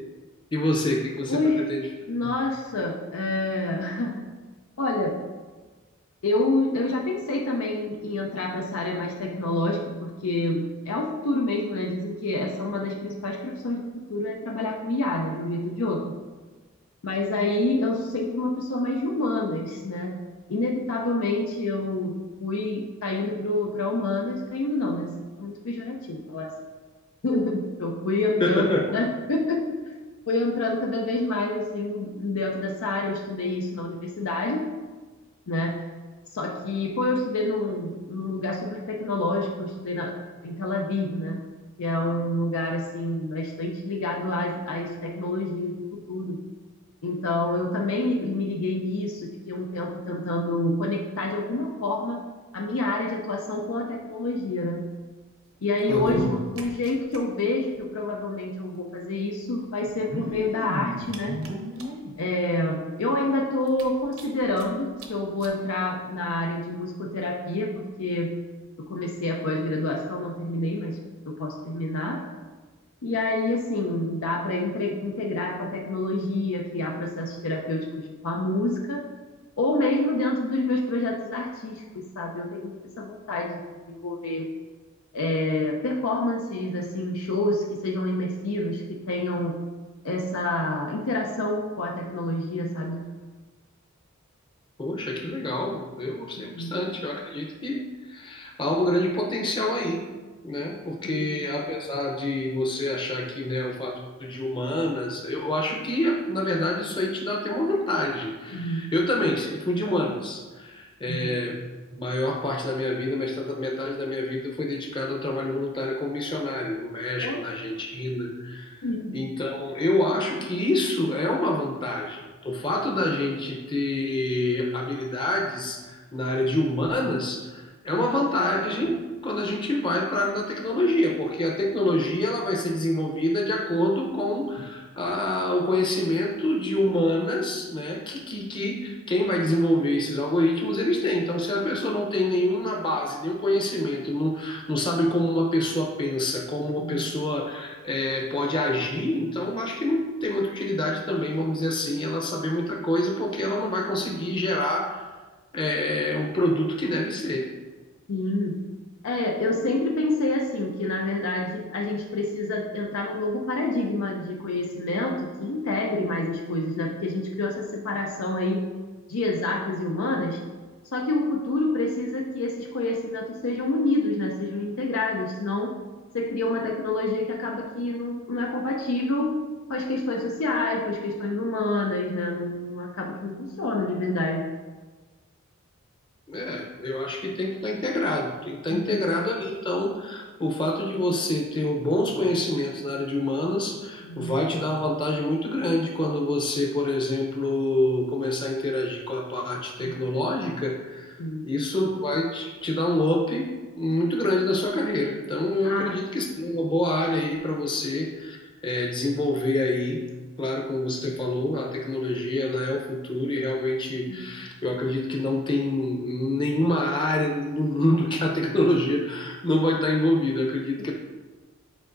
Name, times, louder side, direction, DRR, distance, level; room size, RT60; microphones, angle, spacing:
voice 1, 0.5-1.9 2.2-2.3 28.4-28.9 55.9-56.3 94.8-100.0 100.4-111.6 111.9-118.9 119.1-129.0 129.2-155.0 155.5-157.5 186.3-201.2 201.4-208.4 208.6-210.0 210.4-220.9, left 1 dB, 25° left, -1 dB, 0.7 m, -26 dB
voice 2, 1.3-1.7 2.1-4.2 4.8-5.2 6.2-16.1 17.0-20.2 20.5-26.5 27.2-30.0 30.3-34.6 35.5-35.8 36.3-40.1 40.4-41.4 41.8-46.4 47.0-52.2 52.5-54.8 55.6-61.4 62.2-68.3 68.8-71.0 71.3-72.2 73.0-79.0 79.6-83.6 83.9-84.5 85.1-89.5 90.0-93.0 96.5-96.7 101.0-101.3 108.5-108.9 111.1-111.3 117.2-117.4 118.8-119.2 127.9-128.0 146.8-147.1 151.9-152.0 158.1-158.6 159.0-168.6 169.1-170.4 170.9-175.7 176.1-179.4 179.7-184.4 186.8-186.9 188.7-189.1 194.0-194.4 199.8-199.9 201.2-201.4 205.6-205.9 211.0-211.1 214.1-214.2 220.8-220.9, left 2 dB, 80° left, 0 dB, 0.6 m, -28 dB
sound 1, 55.7-57.2 57.5-57.6 57.7-57.8 58.9-59.0 59.8-62.1 62.7-62.8 63.2-63.3 63.7-64.6 65.0-65.1 65.4-65.5 66.3-66.4, right 1 dB, 75° right, 0.8 m, -35 dB
8.0 x 4.7 x 2.6 m, 1.3 s
head